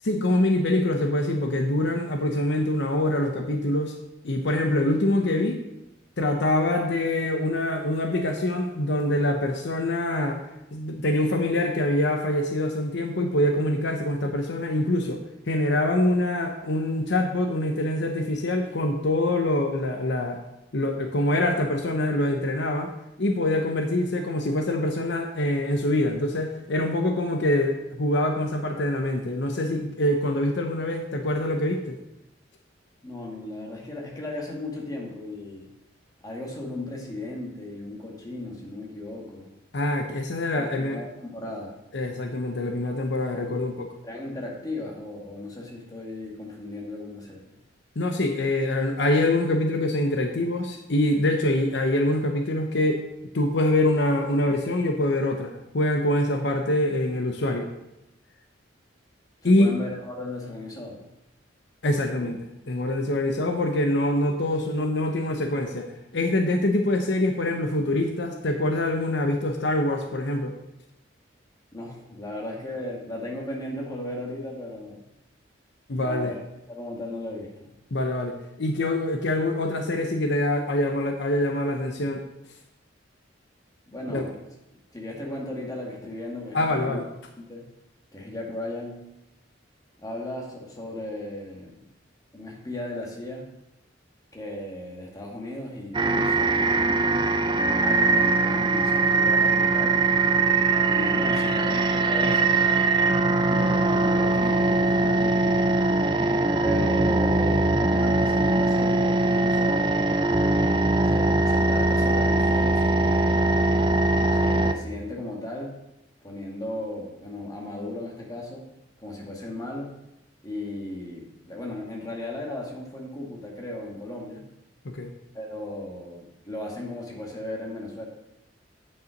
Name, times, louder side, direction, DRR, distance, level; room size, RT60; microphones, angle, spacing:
voice 1, 0.0-4.0 4.2-5.6 6.2-10.4 10.7-20.4 20.7-22.9 23.2-31.9 39.7-41.0 41.9-43.9 48.0-53.1 53.3-57.7 59.4-59.7 61.8-62.4 62.7-70.6 75.9-76.3 77.9-82.2 84.1-84.2 86.5-87.0 124.8-125.1, left 1 dB, 65° left, 4 dB, 0.8 m, -25 dB
voice 2, 33.0-35.7 36.2-39.5 40.6-41.8 43.2-43.6 44.0-47.5 59.4-61.1 62.2-62.3 71.7-75.0 76.0-76.4 76.7-77.7 83.9-84.4 84.9-87.0 87.4-87.7 88.1-89.0 90.0-91.8 92.3-93.5 94.3-97.2 97.6-100.0 100.8-103.0 103.5-105.8 106.6-109.9 111.1-113.4 114.3-115.8 116.2-118.7 119.0-120.0 120.4-124.5 125.3-128.1, left 1 dB, 20° left, -2 dB, 1.9 m, -36 dB
sound 1, 95.9-114.7, right 2 dB, 25° right, 0.5 m, -21 dB
9.4 x 5.7 x 5.1 m, 0.89 s
head